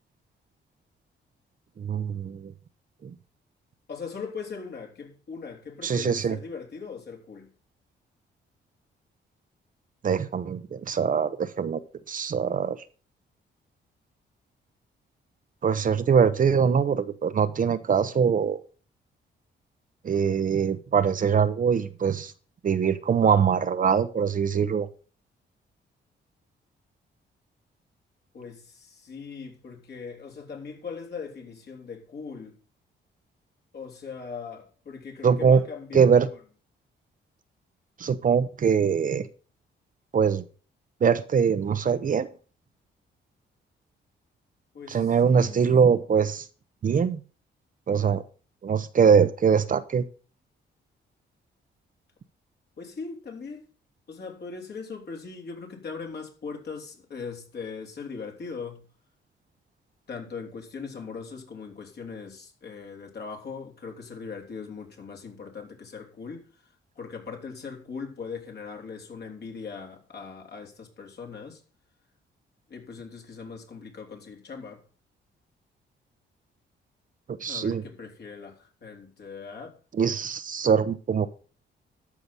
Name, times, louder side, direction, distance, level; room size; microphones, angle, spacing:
voice 1, 1.8-2.5 3.0-3.1 5.8-6.4 10.0-11.8 12.1-12.8 15.6-18.6 20.0-22.3 22.6-24.9 35.2-35.6 35.9-36.3 38.0-39.3 40.1-40.4 41.0-42.3 44.9-46.5 46.8-47.2 47.9-48.2 48.6-50.0 77.3-77.8 79.9-81.3, right 6 dB, 45° right, 0.8 m, -23 dB
voice 2, 3.9-7.5 28.3-32.6 33.7-36.2 44.7-45.7 52.8-53.7 54.1-58.8 60.1-71.6 72.7-74.8 77.5-79.8, left 5 dB, 55° left, 3.4 m, -40 dB
13.5 x 6.0 x 5.5 m
cardioid pair, 110°, 20 cm